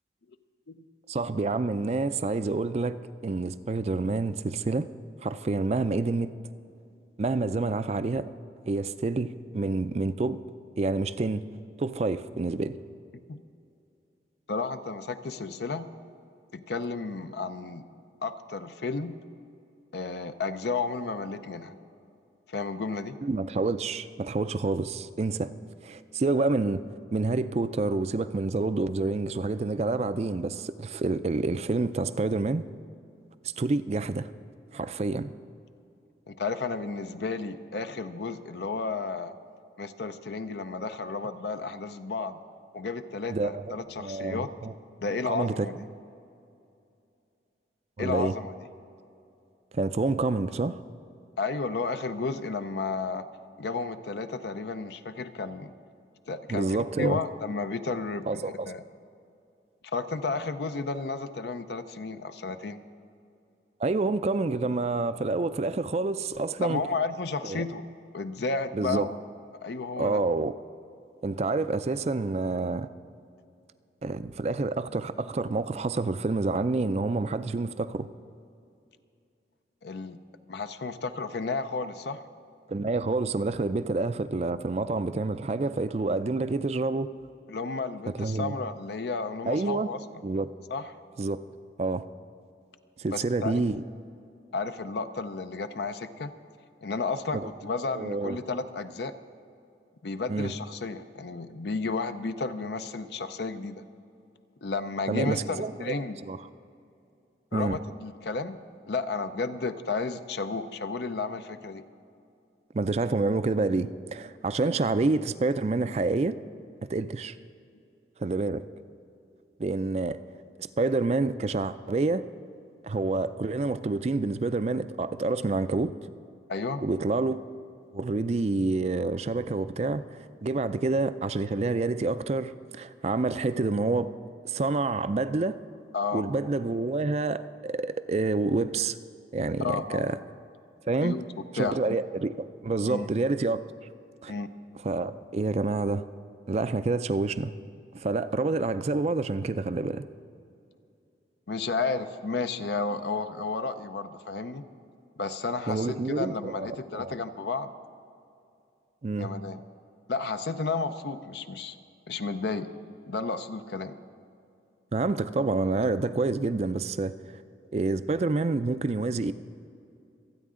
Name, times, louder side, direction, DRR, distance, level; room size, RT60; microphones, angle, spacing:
voice 1, 1.1-4.9 5.2-6.3 7.2-8.3 8.7-10.4 10.8-11.4 11.8-12.8 23.2-25.5 25.8-26.8 27.1-32.6 33.6-34.3 34.7-35.3 43.3-43.6 44.0-44.7 45.3-45.8 48.0-48.3 49.7-50.8 56.5-57.2 58.3-58.7 63.8-66.8 67.4-67.6 68.7-69.1 70.0-70.5 71.2-72.9 74.0-78.1 82.7-87.1 88.2-88.6 89.5-89.9 90.2-90.5 91.2-91.4 91.8-92.1 93.0-93.8 97.3-97.5 97.9-98.4 100.3-100.5 105.1-106.0 106.2-106.4 107.5-107.8 112.7-116.4 116.9-117.4 118.2-118.6 119.6-120.2 120.8-122.3 122.8-125.9 126.8-127.4 127.9-134.1 134.4-135.6 136.1-139.0 139.3-140.2 140.9-141.2 141.5-143.6 144.2-144.3 144.8-146.0 146.5-147.5 147.9-150.0 155.7-157.1 159.0-159.3 164.9-167.1 167.7-169.3, right 3 dB, 35° right, 13 dB, 0.4 m, -28 dB
voice 2, 14.5-15.9 16.5-17.9 18.2-19.1 19.9-21.7 22.5-23.2 36.3-39.3 39.8-42.4 42.7-44.5 45.0-45.9 48.0-48.5 51.4-53.3 53.6-55.7 56.3-58.8 59.9-62.8 66.6-67.9 68.1-69.2 69.6-70.2 79.8-80.2 80.5-82.2 87.5-90.0 90.7-90.9 93.1-93.6 94.5-96.3 96.8-99.1 100.0-103.8 104.6-106.2 107.5-108.6 108.9-111.8 126.5-126.8 135.9-136.2 139.6-140.2 141.0-141.3 141.5-141.8 142.8-143.1 144.3-144.5 151.5-154.6 155.2-157.7 159.2-159.6 160.1-161.8 162.1-162.7 163.1-164.0, left 4 dB, 70° left, 10 dB, 0.6 m, -32 dB
25.5 x 9.3 x 3.7 m, 2.6 s
head